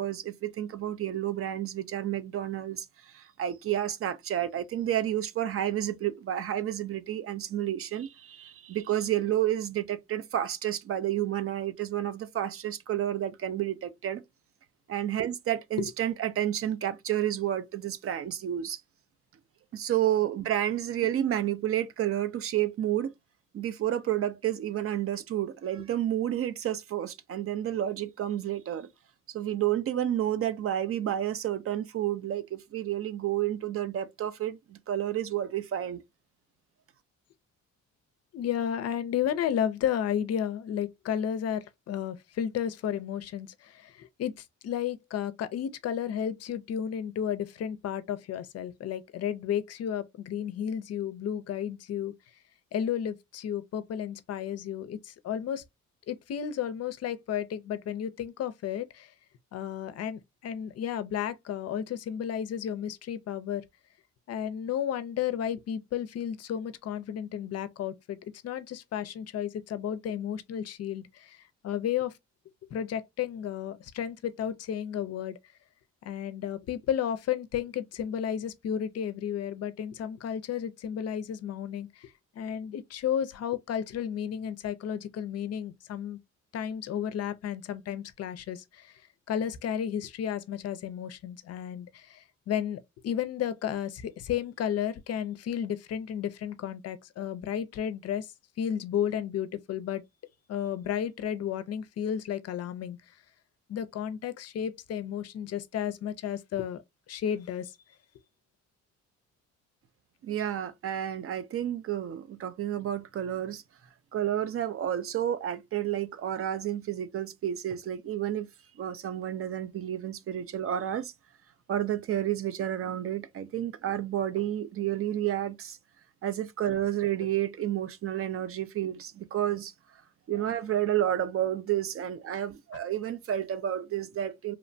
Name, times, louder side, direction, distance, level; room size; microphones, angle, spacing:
voice 1, 0.0-14.2 14.9-18.8 19.7-23.1 23.5-28.9 29.3-36.0 110.2-113.6 114.1-118.5 118.8-121.1 121.7-125.8 126.2-129.7 130.3-134.6, right 11 dB, 50° right, 0.4 m, -30 dB
voice 2, 38.3-52.1 52.7-55.6 56.1-59.1 59.5-63.6 64.3-72.1 72.7-75.4 76.0-86.2 86.5-89.0 89.3-100.0 100.5-103.0 103.7-107.8, left 9 dB, 55° left, 0.5 m, -33 dB
2.9 x 2.1 x 2.5 m
cardioid pair, 90°, 30 cm